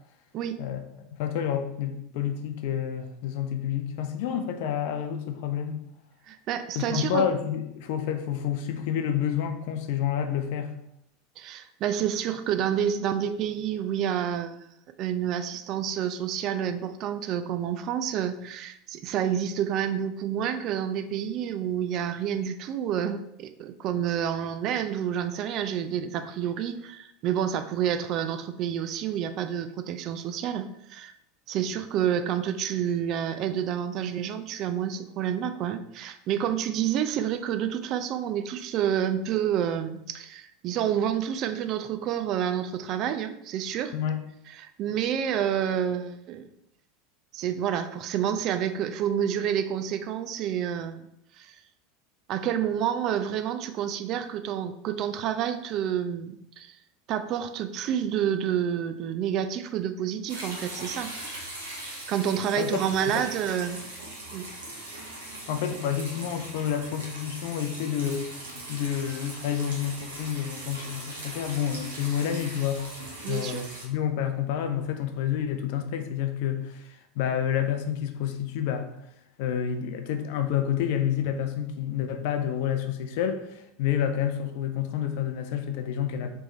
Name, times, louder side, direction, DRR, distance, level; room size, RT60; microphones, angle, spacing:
voice 1, 0.6-5.8 6.8-10.7 43.9-44.2 62.6-63.2 65.5-72.9 73.3-78.9 79.4-86.3, left 9 dB, 60° left, 8 dB, 0.5 m, -29 dB
voice 2, 6.3-7.3 11.4-14.6 15.0-31.1 31.5-43.9 44.5-46.5 47.3-51.0 51.4-51.6 52.3-56.7 57.1-61.1 62.1-63.8 64.3-64.5 73.2-73.6, right 9 dB, 50° right, 9 dB, 0.4 m, -29 dB
sound 1, 60.3-73.9, right 1 dB, 80° right, 1.2 m, -40 dB
3.5 x 3.4 x 4.1 m, 0.79 s
hypercardioid pair, 80°, 0 cm